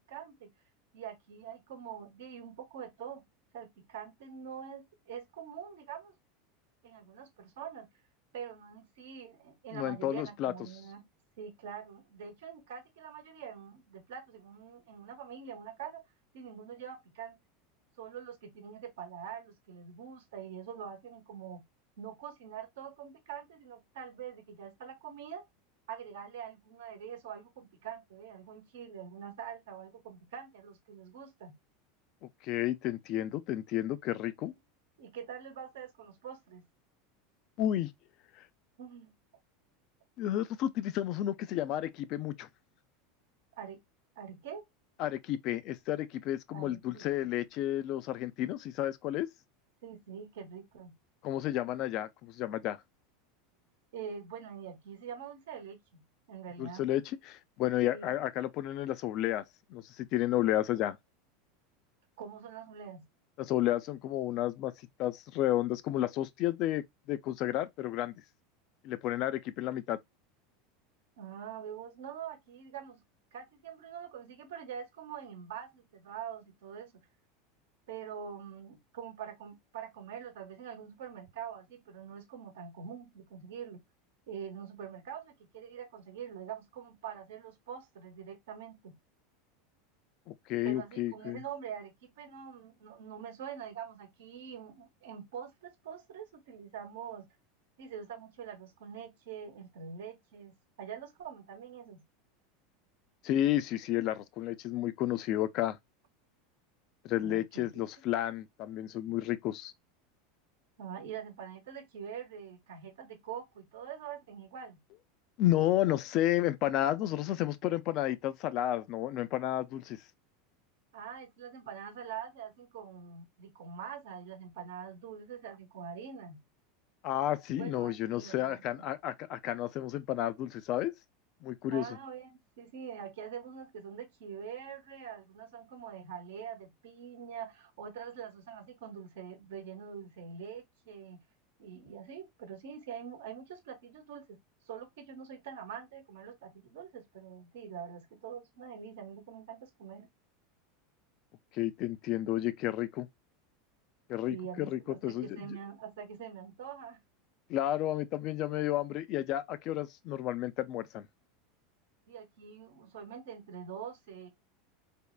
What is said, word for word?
picante. Y aquí hay como de un poco de todo. O sea, el picante no es, es común, digamos, en algunas personas, pero no en sí. En no en todos los platos. Comunidad. Sí, claro. De hecho, en casi que la mayoría de platos, en, un, en una familia, en una casa, sí, ninguno lleva picante. Solo los que tienen ese paladar, los que les gusta, y eso lo hacen como no cocinar todo con picante, sino tal vez de que ya está la comida, agregarle algún aderezo, algo con picante, ¿eh? Algún chile, alguna salsa o algo con picante, a los que les gusta. Ok, te entiendo, te entiendo, qué rico. ¿Y qué tal les va a ustedes con los postres? Uy, mm. nosotros utilizamos uno que se llama arequipe mucho. ¿Are, ¿Are qué? Arequipe, este arequipe es como arequipe. El dulce de leche de los argentinos, ¿sí sabes cuál es? Sí, sí, qué rico. ¿Cómo se llaman allá? ¿Cómo se llama allá? Eh, bueno, y aquí se llama dulce de leche, en realidad. ¿Dulce de leche? Bueno, y a, a, acá lo ponen en las obleas, no sé si tienen obleas allá. ¿Cómo son las obleas? Las obleas son como unas masitas redondas, como las hostias de, de consagrar, pero grandes. Y le ponen arequipe en la mitad. Ah, vemos, no, no, aquí digamos, casi siempre uno lo consigue, pero ya es como en envases cerrados y todo eso. Pero como para, para comerlo, tal vez en algún supermercado así, pero no es como tan común de conseguirlo. Eh, en los supermercados el que quiere ir a conseguirlo, digamos, como para hacer los postres directamente. Ok, pero ok. Así, con okay. ese nombre, arequipe, no, no, no me suena, digamos, aquí en postres, postres utilizamos, sí, se usa mucho el arroz con leche, el tres leches, allá los comen también esos. Sí, sí, sí, el arroz con leche es muy conocido acá. Tres leches, los flan también son muy ricos. Ah, y las empanaditas de chiver, de cajetas de coco y todo eso hacen igual. No, no sé, empanadas nosotros hacemos pero empanaditas saladas, no, no empanadas dulces. Ah, es que las empanadas saladas se hacen con, con masa y las empanadas dulces se hacen con harina. Ah, sí, bueno, no, yo no sé, acá, acá, acá no hacemos empanadas dulces, ¿sabes? Muy curioso. Ah, bien. Sí, sí, aquí hacemos unas que son de chiverre, algunas son como de jalea, de piña, otras las usan así con dulce, relleno de dulce de leche y, y así, pero sí, sí, hay, hay muchos platillos dulces, solo que yo no soy tan amante de comer los platillos dulces, pero sí, la verdad es que todo es una delicia, a mí lo que me encanta es comer. Ok, te entiendo, oye, qué rico, qué rico, sí, qué rico. Hasta, Entonces, que me, hasta que se me antoja. Claro, a mí también ya me dio hambre. ¿Y allá a qué horas normalmente almuerzan? Aquí usualmente entre doce,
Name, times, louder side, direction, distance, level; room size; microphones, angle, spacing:
voice 1, 0.1-0.5 0.9-3.2 3.5-6.1 6.8-7.9 8.3-11.1 11.4-16.0 16.3-17.4 18.0-21.6 22.0-25.5 25.9-31.5 34.4-34.6 35.0-36.6 38.8-39.1 43.5-43.8 44.2-44.7 46.5-47.3 49.8-50.9 53.9-56.8 57.8-58.1 62.2-63.1 71.2-73.0 73.3-77.0 77.9-83.8 84.3-89.0 90.6-97.3 97.8-102.0 107.2-107.7 110.8-114.8 120.9-126.4 127.6-128.9 131.7-141.2 141.6-144.4 144.7-150.1 154.3-157.0 162.1-164.3, right 8 dB, 80° right, 0.9 m, -44 dB
voice 2, 9.7-10.5 32.4-34.5 37.6-37.9 40.2-42.5 45.0-49.3 51.2-52.8 56.6-59.4 59.7-61.0 63.4-64.7 65.0-68.1 68.8-70.0 90.3-91.4 103.2-105.8 107.0-109.7 115.4-120.0 127.0-130.9 131.4-131.9 151.5-153.1 154.1-155.3 157.5-161.1, left 13 dB, 55° left, 0.4 m, -32 dB
3.5 x 2.1 x 2.3 m
hypercardioid pair, 105°, 0 cm